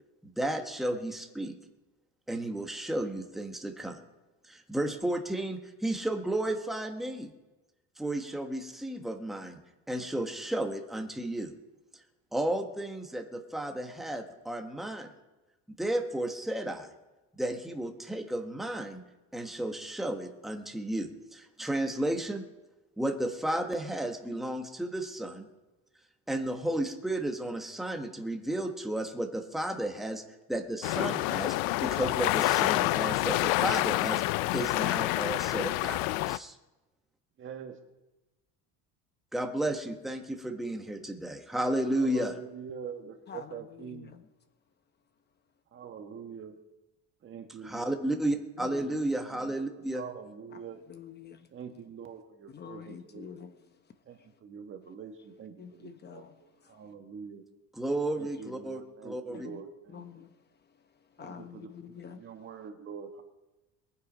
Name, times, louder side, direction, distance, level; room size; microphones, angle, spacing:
voice 1, 0.4-1.5 2.3-4.0 4.4-7.3 8.0-9.6 9.9-11.5 12.3-15.1 15.8-16.9 17.3-19.0 19.3-22.4 23.0-25.5 26.3-30.2 30.5-34.2 34.5-36.6 39.3-42.3 47.6-50.0 57.8-59.5, right 1 dB, ahead, 1.2 m, -33 dB
sound 1, 30.8-36.4, left 18 dB, 80° left, 0.5 m, -28 dB
voice 2, 37.4-37.8 41.9-44.1 45.7-46.6 47.2-48.0 48.8-48.9 49.3-50.8 51.5-53.4 54.1-56.2 56.7-57.4 58.1-60.0 61.2-61.7 62.0-63.2, right 7 dB, 35° right, 1.7 m, -44 dB
voice 3, 43.3-44.3 48.6-49.1 49.4-49.5 50.5-51.5 52.5-54.4 54.9-55.0 55.6-56.9 59.3-59.6 59.9-62.5, left 7 dB, 30° left, 0.9 m, -49 dB
22.0 x 8.4 x 5.1 m
cardioid pair, 145°, 33 cm